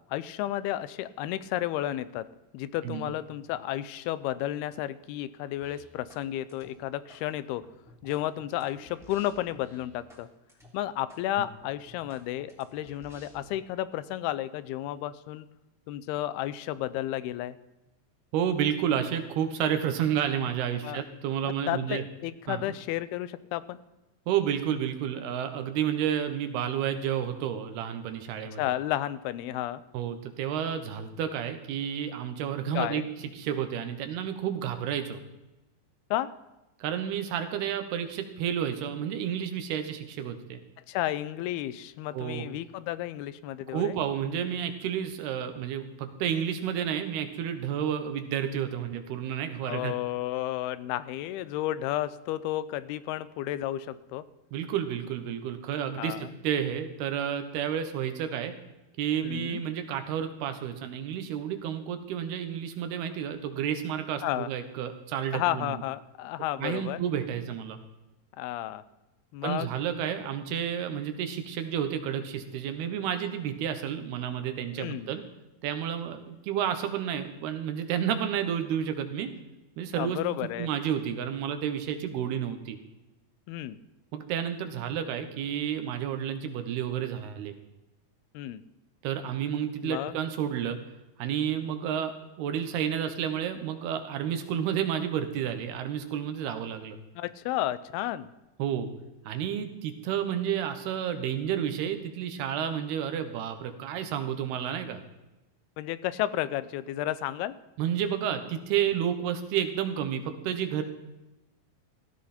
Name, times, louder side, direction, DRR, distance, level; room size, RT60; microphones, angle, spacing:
voice 1, 0.1-2.3 2.5-7.6 8.0-10.3 10.7-15.5 15.9-17.6 20.8-21.0 21.4-23.8 28.5-29.8 32.7-33.1 36.1-36.3 40.9-44.0 49.6-54.3 56.0-56.3 59.2-59.6 64.2-64.5 65.3-67.0 68.4-68.8 69.3-69.7 74.8-75.1 80.0-80.7 83.5-83.8 88.3-88.6 89.8-90.2 97.2-98.3 105.8-107.6, left 13 dB, 85° left, 15 dB, 2.6 m, -32 dB
voice 2, 2.8-3.1 11.4-11.5 18.3-22.0 22.5-22.6 24.3-28.6 29.9-33.0 33.4-35.2 36.8-40.6 42.1-42.4 43.7-49.9 54.5-58.5 59.0-65.8 66.6-67.8 69.4-75.2 75.6-79.3 79.8-80.2 80.6-82.8 84.1-87.5 89.0-90.8 91.2-97.0 98.6-98.9 99.3-105.0 107.8-110.8, right 9 dB, 85° right, 8 dB, 3.2 m, -31 dB
sound 1, 5.6-6.2 6.5-7.2 7.6-10.2 10.5-10.7 11.1-11.2 11.6-13.6, equal, ahead, 2.9 m, -53 dB
16.5 x 15.5 x 4.3 m, 0.99 s
omnidirectional pair, 4.4 m